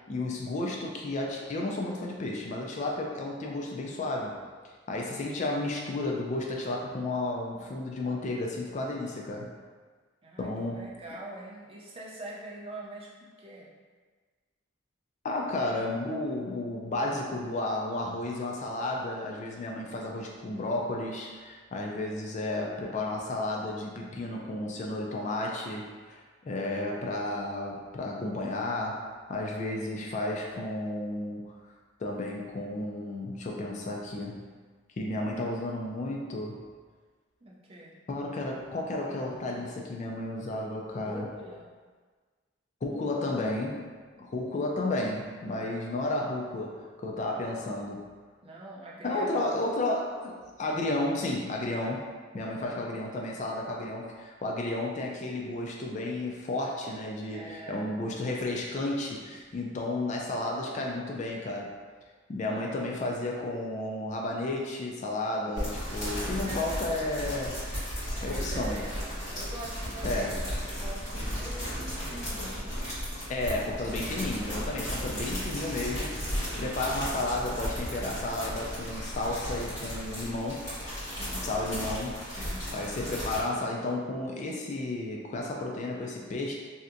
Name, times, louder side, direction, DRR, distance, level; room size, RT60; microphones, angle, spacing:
voice 1, 0.1-4.4 4.9-9.5 10.4-10.8 15.2-31.5 32.0-34.4 35.0-36.6 38.1-41.2 42.8-43.9 44.2-48.1 49.0-52.1 52.3-61.7 62.3-67.6 68.2-68.8 70.0-70.4 73.3-80.6 81.4-82.4 82.7-86.5, left 2 dB, 35° left, -1 dB, 0.3 m, -32 dB
voice 2, 10.2-13.7 37.4-38.0 41.0-41.7 42.9-43.4 44.1-44.3 45.5-45.9 48.4-49.5 51.7-52.9 57.3-57.9 62.5-62.8 66.4-66.7 68.1-72.8 74.6-75.0 81.2-81.7 82.3-82.8, right 1 dB, 30° right, -3 dB, 0.4 m, -44 dB
sound 1, 65.5-83.4, equal, 15° left, 1.4 m, -35 dB
3.2 x 2.7 x 2.5 m, 1.5 s
head